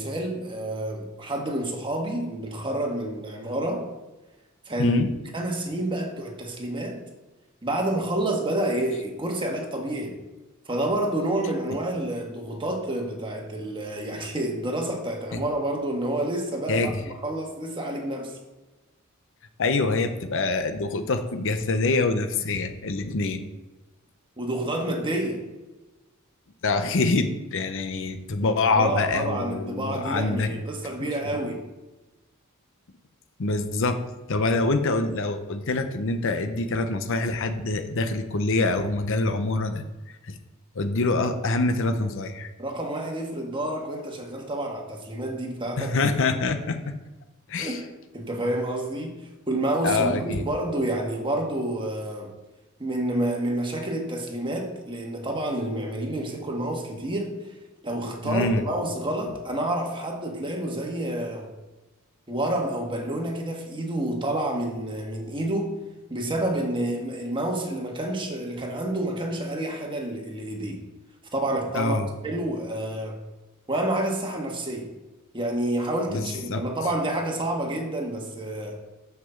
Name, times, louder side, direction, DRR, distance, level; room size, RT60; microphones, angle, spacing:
voice 1, 0.0-3.8 4.7-5.0 5.3-7.0 7.6-10.2 10.7-18.4 24.4-25.4 28.4-28.5 28.7-31.6 42.6-45.9 47.6-47.9 48.1-52.3 52.8-57.5 57.8-61.5 62.3-65.7 66.1-70.8 71.3-73.2 73.7-74.9 75.3-78.8, right 1 dB, 25° right, 1 dB, 1.5 m, -29 dB
voice 2, 4.8-5.1 15.3-15.5 16.7-17.0 19.6-23.4 26.6-30.5 31.2-31.4 33.4-34.0 34.3-40.4 40.7-42.5 45.8-47.0 47.5-47.8 49.8-50.4 58.2-58.6 71.7-72.1 76.1-76.6, left 3 dB, 65° left, 8 dB, 0.7 m, -25 dB
6.2 x 5.9 x 7.1 m, 1.1 s
head